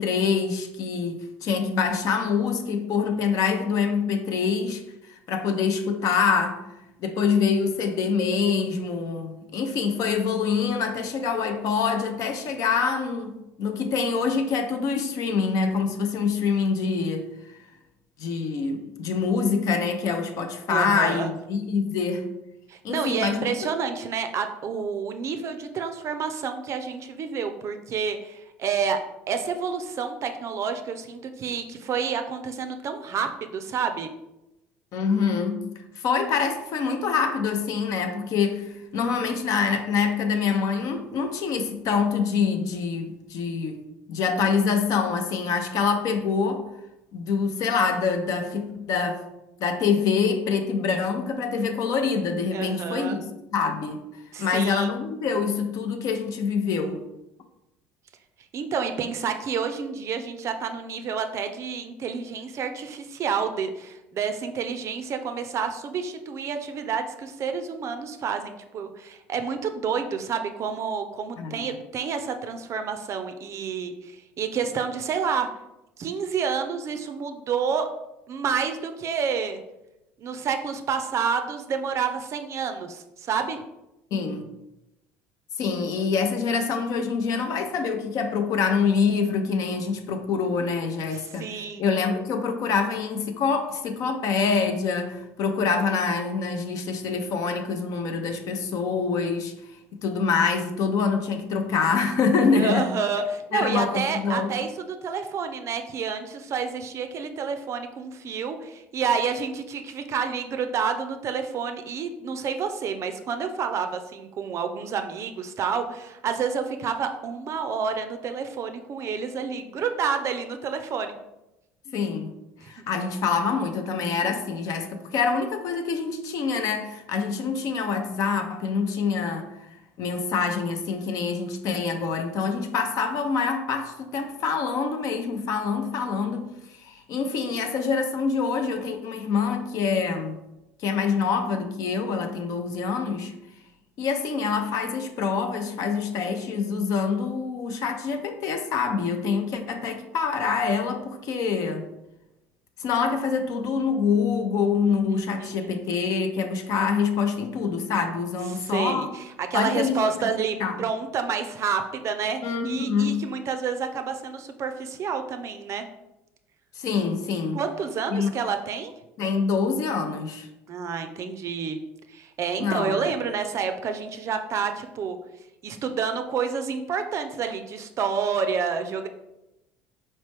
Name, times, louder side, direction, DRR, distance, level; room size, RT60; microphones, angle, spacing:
voice 1, 0.0-4.8 5.1-6.6 7.0-17.3 18.2-22.3 22.8-23.5 34.9-35.6 36.0-43.8 44.1-46.6 47.1-49.2 49.6-53.3 53.5-54.0 54.4-57.0 71.4-71.8 84.1-84.5 85.6-99.5 99.9-102.9 103.5-104.5 121.9-122.3 122.6-129.7 130.0-140.4 140.8-143.3 144.0-151.9 152.8-159.1 159.5-160.3 160.6-160.8 162.4-163.2 166.8-167.6 168.1-168.3 169.2-170.5 172.6-173.1, left 5 dB, 55° left, 6 dB, 0.6 m, -25 dB
voice 2, 20.7-21.3 22.7-29.0 29.3-34.1 52.5-53.2 54.3-54.9 58.5-75.5 76.0-77.9 78.3-79.6 80.2-83.6 91.1-91.8 102.5-121.1 122.6-122.7 155.4-155.8 158.5-165.9 167.5-168.9 170.7-171.8 172.1-175.2 175.6-179.1, right 6 dB, 45° right, 7 dB, 0.5 m, -29 dB
4.3 x 3.0 x 3.3 m, 0.93 s
hypercardioid pair, 75°, 7 cm